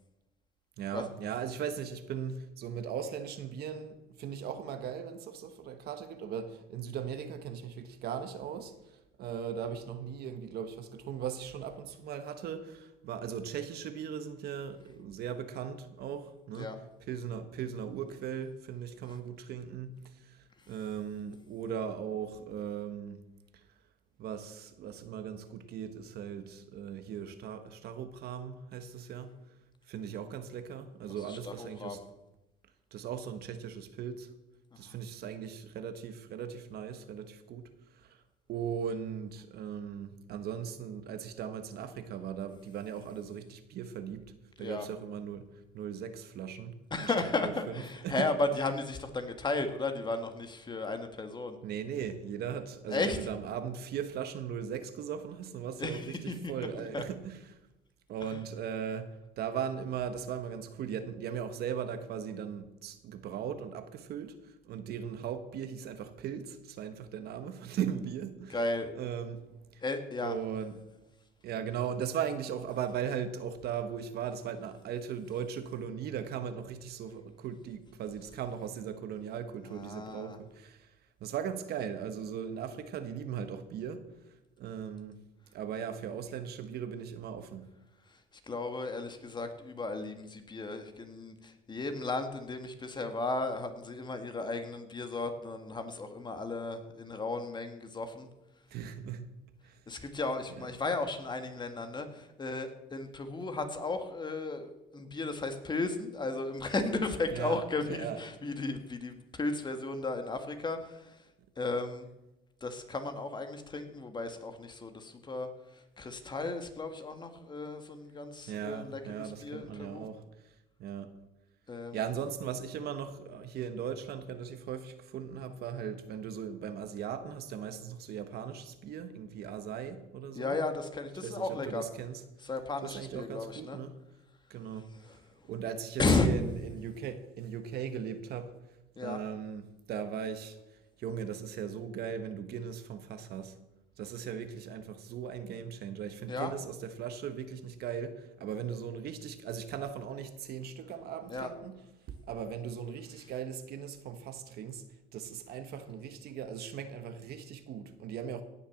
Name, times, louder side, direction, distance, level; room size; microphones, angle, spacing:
voice 1, 0.8-16.7 17.1-23.2 23.5-23.6 24.2-29.3 29.9-32.0 32.9-34.3 34.8-37.6 37.9-38.2 38.5-44.2 44.6-45.5 45.7-47.1 47.4-48.3 51.6-57.6 58.1-59.1 59.4-68.6 68.9-69.5 69.7-69.8 70.2-70.8 71.4-80.9 81.2-84.1 84.6-85.2 85.5-87.7 98.7-99.3 99.6-99.8 100.5-100.7 107.3-108.2 118.5-120.2 120.8-121.1 121.9-130.6 131.2-132.2 132.8-134.0 134.5-134.9 135.5-138.5 139.0-140.6 141.0-143.6 144.0-151.8 152.1-154.8 155.1-158.4, right 8 dB, 70° right, 1.4 m, -38 dB
voice 2, 31.3-32.0 34.8-35.0 44.6-44.9 46.9-51.6 52.9-53.2 55.8-56.4 56.8-57.0 58.2-58.4 68.5-68.9 69.8-70.4 79.7-80.4 88.5-98.3 99.9-111.2 111.6-112.1 112.6-120.1 121.7-122.0 130.3-131.9 132.4-133.8 135.0-135.2 136.0-136.3 139.0-139.2 146.3-146.5 151.3-151.5, left 3 dB, 25° left, 1.8 m, -35 dB
17.5 x 7.0 x 7.2 m
cardioid pair, 110°, 17 cm